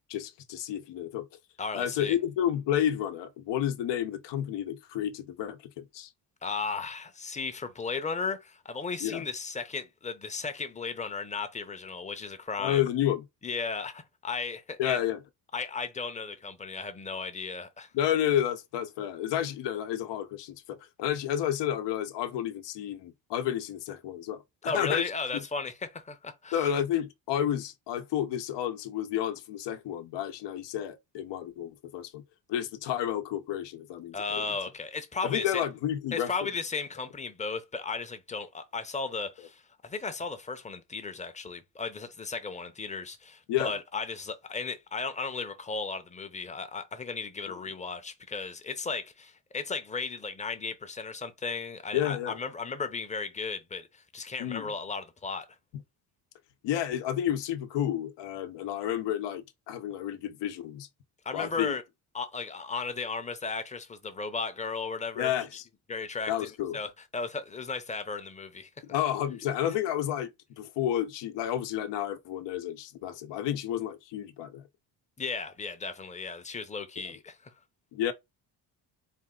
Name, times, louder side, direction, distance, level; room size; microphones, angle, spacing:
voice 1, 0.1-1.3 1.7-6.1 9.0-9.2 12.6-13.2 14.8-15.2 17.9-25.0 26.5-32.2 32.5-34.5 35.2-36.3 43.5-43.7 51.9-52.4 54.4-54.7 56.6-60.9 61.3-61.7 65.2-65.6 66.3-66.8 68.8-70.3 70.6-74.6 77.9-78.1, left 10 dB, 85° left, 0.9 m, -31 dB
voice 2, 1.6-2.2 6.4-12.8 13.4-15.0 15.5-17.9 24.6-26.7 34.1-35.6 36.1-55.5 61.2-61.8 62.1-65.3 65.9-68.7 75.2-77.5, left 4 dB, 15° left, 0.6 m, -35 dB
4.4 x 2.4 x 3.7 m
cardioid pair, 140°, 41 cm